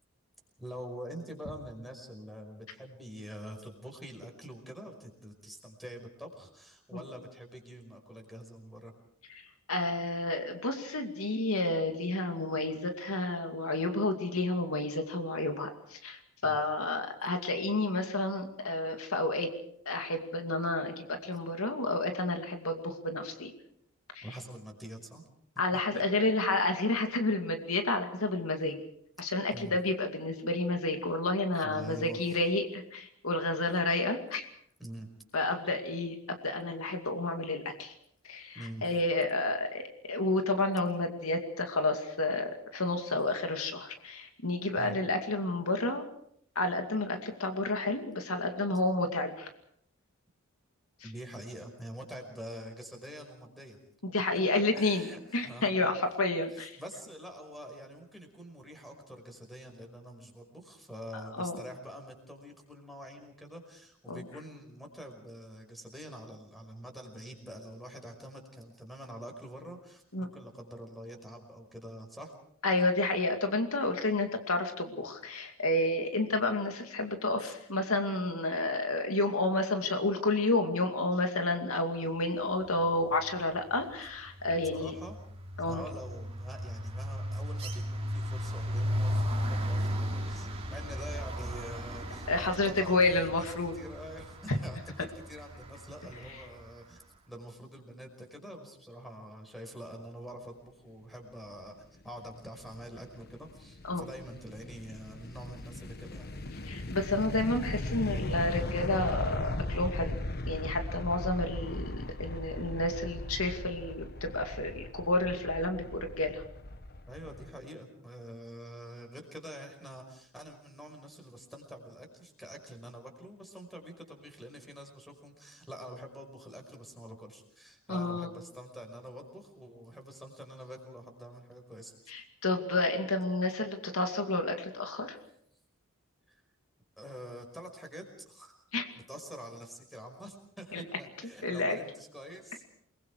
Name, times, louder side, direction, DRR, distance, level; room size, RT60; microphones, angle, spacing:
voice 1, 0.6-8.9 16.4-16.6 24.2-25.2 25.7-25.8 29.5-29.8 31.6-32.4 34.8-35.1 38.5-38.8 44.8-45.0 51.0-53.8 54.3-55.8 56.5-72.3 84.7-85.2 85.6-93.5 93.7-94.8 95.3-106.3 117.1-131.9 137.0-138.5 139.0-142.7, equal, ahead, 4 dB, 5.3 m, -46 dB
voice 2, 9.7-19.5 19.9-23.5 24.1-24.3 25.6-28.8 29.2-34.4 35.3-37.9 38.2-46.0 46.6-49.5 54.0-56.8 61.3-61.6 64.1-64.2 70.1-70.3 72.6-84.9 85.6-85.8 92.3-93.7 94.5-94.6 103.8-104.1 106.6-110.2 110.5-116.4 127.9-128.3 132.1-135.2 138.7-138.9 140.7-140.8 141.4-141.8, left 2 dB, 80° left, 5 dB, 2.5 m, -30 dB
sound 1, 82.9-83.3 83.6-96.7, equal, 30° right, 3.0 m, -36 dB
sound 2, 102.0-117.5, left 1 dB, 50° left, 1.3 m, -38 dB
29.0 x 21.5 x 4.8 m, 0.68 s
head